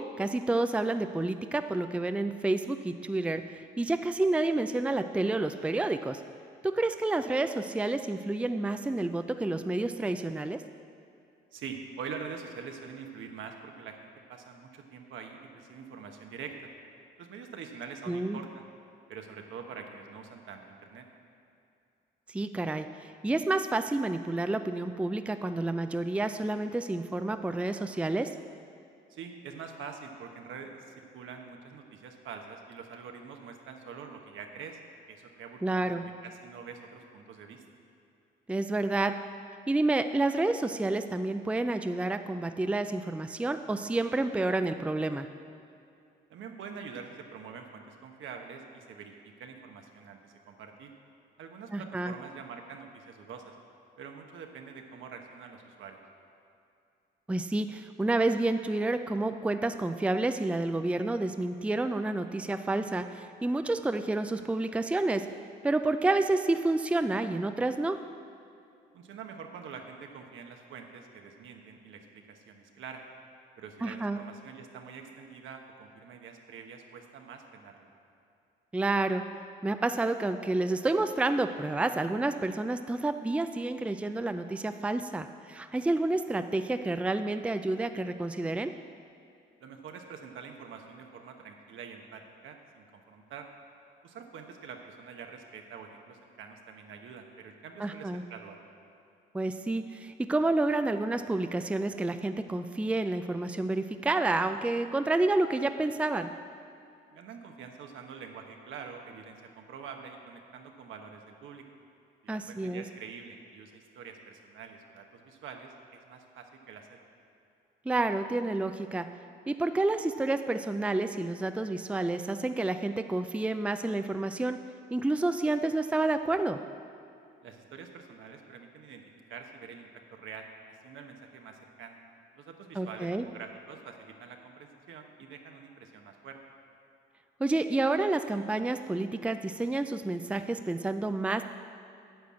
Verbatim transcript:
Casi todos hablan de política por lo que ven en Facebook y Twitter, y ya casi nadie menciona la tele o los periódicos. ¿Tú crees que las redes sociales influyen más en el voto que los medios tradicionales? Sí, hoy las redes sociales suelen influir más porque la gente pasa mucho tiempo ahí y recibe información directa. Los medios tradicionales aún Mm, importan, pero sobre todo para quienes no usan tanto Internet. sí, caray. ¿Y es más fácil manipular la opinión pública cuando la mayoría solamente se informa por redes sociales? Sí, es más fácil porque en redes circulan muchas noticias falsas y los algoritmos muestran solo lo que ya crees. Eso crea aburrimiento Claro, porque casi no ves otros puntos de vista. es verdad. Y dime, ¿las redes sociales también pueden ayudar a combatir la desinformación o siempre empeoran el problema? También pueden ayudar si se promueven fuentes confiables y se verifica la información antes de compartir. Algunas Ajá. plataformas ya marcan noticias dudosas, pero mucho depende de cómo reaccionan los usuarios. Pues sí, una vez vi en Twitter cómo cuentas confiables y la del gobierno desmintieron una noticia falsa y muchos corrigieron sus publicaciones, pero ¿por qué a veces sí funciona y en otras no? Funciona mejor cuando la gente confía en las fuentes que desmienten y la explicación es clara, pero si la Ajá. desinformación ya está muy extendida o confirma ideas previas, cuesta más frenarla. Claro, me ha pasado que aunque les estoy mostrando pruebas, algunas personas todavía siguen creyendo la noticia falsa. ¿Hay alguna estrategia que realmente ayude a que reconsideren? Lo mejor es presentar la información de forma tranquila y empática, sin confrontar. Usar fuentes que la persona ya respeta o ejemplos cercanos también ayuda, pero el cambio suele ser Ajá. gradual. Pues sí. ¿Y cómo logran algunas publicaciones que la gente confíe en la información verificada, aunque contradiga lo que ya pensaban? Ganan confianza usando lenguaje claro, evidencia comprobable y conectando con valores del público. Si la Así fuente ya es es. creíble y usa historias personales o datos visuales, es más fácil que la acepten. Claro, tiene lógica. ¿Y por qué las historias personales y los datos visuales hacen que la gente confíe más en la información, incluso si antes no estaba de acuerdo? Las historias personales permiten identificarse y ver el impacto real, haciendo el mensaje más cercano. Los datos Ok. visuales como gráficos facilitan la comprensión y dejan una impresión más fuerte. Oye, ¿y ahora las campañas políticas diseñan sus mensajes pensando más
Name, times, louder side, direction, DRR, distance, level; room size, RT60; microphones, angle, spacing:
voice 1, 0.0-6.2 6.7-10.6 18.1-18.4 22.3-22.9 23.2-28.3 35.6-36.0 38.5-39.1 39.7-45.3 51.7-52.1 57.3-65.3 65.6-68.0 73.8-74.2 78.7-79.2 79.6-88.7 97.8-98.2 99.3-106.3 112.3-112.8 117.9-119.1 119.5-124.6 124.9-126.6 132.8-133.2 137.4-141.4, right 2 dB, 5° right, 8 dB, 0.4 m, -29 dB
voice 2, 11.5-16.7 17.2-18.7 19.1-21.0 29.1-34.8 35.1-37.6 46.3-50.9 51.4-53.5 54.0-56.0 68.9-73.0 73.6-77.9 89.6-93.4 94.0-98.6 107.1-111.6 112.2-117.0 127.4-129.0 129.3-132.0 132.3-136.4, right 6 dB, 75° right, 3 dB, 1.2 m, -45 dB
9.4 x 6.1 x 8.5 m, 2.5 s
cardioid pair, 90°, 20 cm